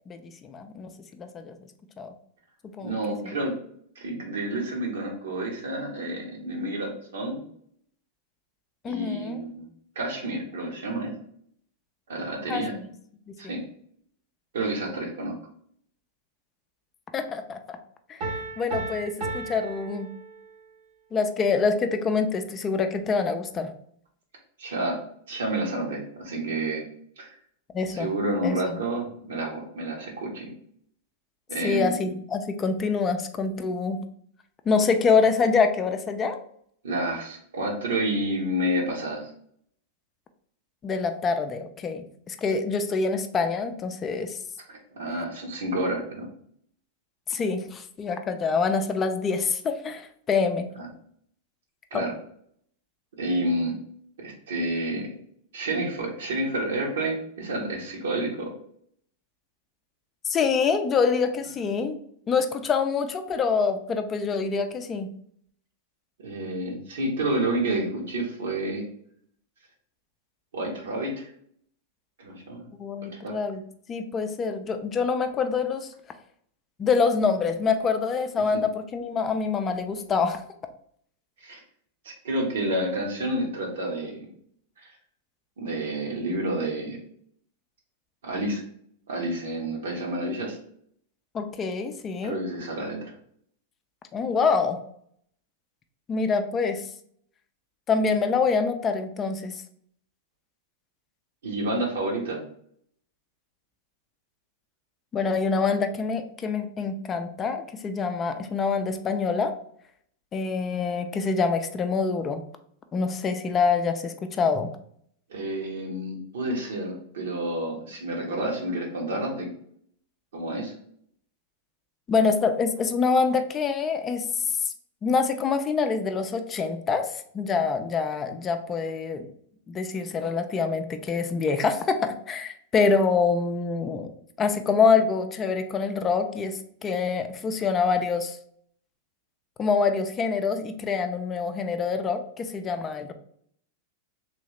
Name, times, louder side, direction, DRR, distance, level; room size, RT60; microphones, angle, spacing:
voice 1, 0.1-0.9 1.2-1.5 2.0-2.1 2.8-2.9 3.2-3.3 8.8-9.4 12.5-12.8 13.4-13.5 17.1-17.8 18.1-18.2 18.6-20.1 21.1-23.7 27.7-28.1 28.4-28.6 31.6-34.0 34.7-36.4 40.8-44.4 47.3-50.7 51.9-52.0 60.3-62.0 62.3-65.1 72.8-73.6 73.9-75.9 76.8-80.4 91.3-92.4 94.1-94.8 96.1-96.8 97.9-99.6 105.1-109.5 110.3-112.4 112.9-114.7 122.1-124.2 124.7-124.8 125.0-129.3 129.7-134.1 134.4-138.4 139.6-143.1, left 5 dB, 25° left, 7 dB, 0.4 m, -25 dB
voice 2, 2.8-3.6 3.9-7.4 8.9-9.7 9.9-11.1 12.1-12.7 13.4-13.6 14.5-15.3 24.6-25.0 25.3-26.8 27.2-27.4 27.9-30.5 31.5-32.1 36.8-39.3 44.7-46.3 50.8-50.9 51.9-52.1 53.2-53.7 54.2-55.1 55.5-58.5 61.4-61.5 66.2-68.8 70.5-71.3 72.2-72.7 73.0-73.3 78.5-78.6 81.4-81.6 82.0-84.3 84.8-84.9 85.6-87.0 88.2-88.6 89.1-90.6 92.2-93.1 101.4-102.4 115.3-119.5 120.3-120.7, right 1 dB, 80° right, 0 dB, 1.1 m, -29 dB
Piano, 18.2-20.8, right 3 dB, 55° right, 0.9 m, -34 dB
3.2 x 2.7 x 3.1 m, 0.65 s
hypercardioid pair, 110°, 0 cm